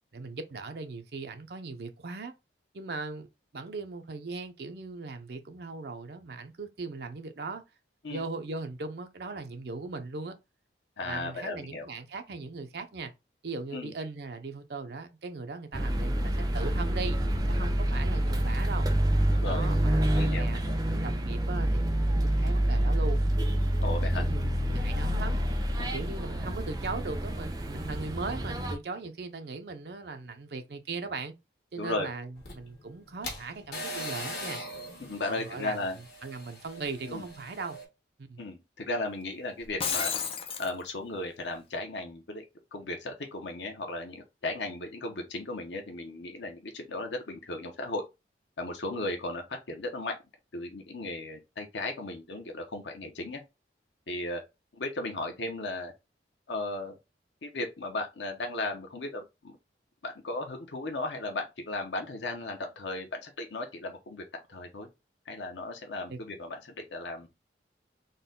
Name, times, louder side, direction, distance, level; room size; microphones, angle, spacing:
voice 1, 0.1-2.3 2.7-3.3 3.5-7.6 8.1-10.4 11.0-13.1 13.4-17.2 17.5-18.9 19.4-20.6 21.0-23.2 24.2-25.4 25.9-31.3 31.7-34.6 35.2-35.9 36.2-37.8 38.2-38.4 66.1-66.2, right 3 dB, 65° right, 0.6 m, -39 dB
voice 2, 11.0-11.9 13.7-13.9 19.3-19.7 20.1-20.8 23.8-24.2 25.8-25.9 31.8-32.1 35.0-36.0 37.1-37.2 38.4-40.1 40.6-42.4 42.7-48.0 48.6-50.1 50.5-53.4 54.1-54.4 54.7-55.9 56.5-57.0 57.4-59.6 60.0-64.2 64.5-64.9 65.3-67.3, left 2 dB, 90° left, 0.8 m, -36 dB
sound 1, 15.7-28.7, right 1 dB, 20° right, 0.5 m, -27 dB
sound 2, 32.4-37.8, equal, 60° left, 1.3 m, -41 dB
Shatter, 39.6-40.7, left 6 dB, 30° left, 0.4 m, -31 dB
3.9 x 2.2 x 3.8 m
head